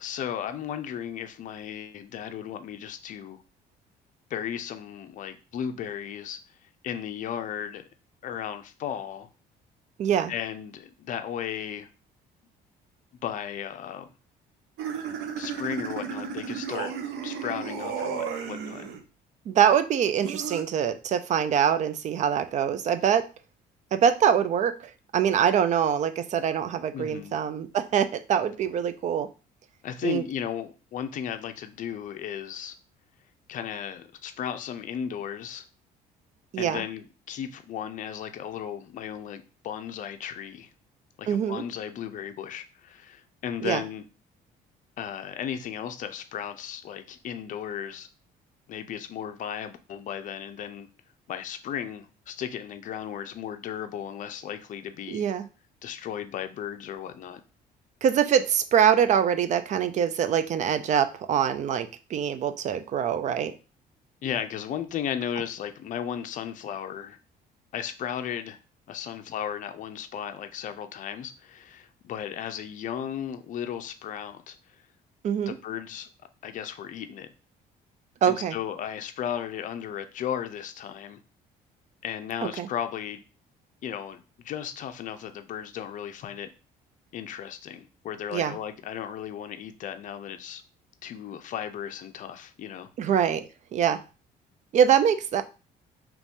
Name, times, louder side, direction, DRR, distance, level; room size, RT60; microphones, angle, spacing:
voice 1, 0.0-3.4 4.3-6.4 6.8-7.9 8.2-9.3 10.3-11.9 13.2-14.1 15.4-16.9 17.2-18.8 26.9-27.4 29.8-32.7 33.5-35.6 36.6-40.7 41.2-44.0 45.0-48.1 48.7-50.9 51.3-55.3 55.8-57.4 64.2-67.2 67.7-68.6 68.9-74.6 75.5-76.1 76.4-77.3 78.3-81.2 82.0-83.2 83.8-86.5 87.1-90.6 91.0-92.9, left 9 dB, 50° left, 8 dB, 0.5 m, -35 dB
voice 2, 10.0-10.3 19.5-23.3 23.9-29.3 30.0-30.2 36.5-36.8 41.3-41.6 43.6-43.8 55.1-55.5 58.0-63.5 75.2-75.6 78.2-78.5 82.6-82.7 88.3-88.6 93.0-93.5 93.7-94.0 94.7-95.4, right 8 dB, 45° right, 10 dB, 0.4 m, -24 dB
Misc Zombie, 14.8-19.0 20.2-20.6, right 7 dB, 90° right, 0.6 m, -33 dB
3.0 x 2.6 x 3.5 m, 0.33 s
cardioid pair, 110°, 17 cm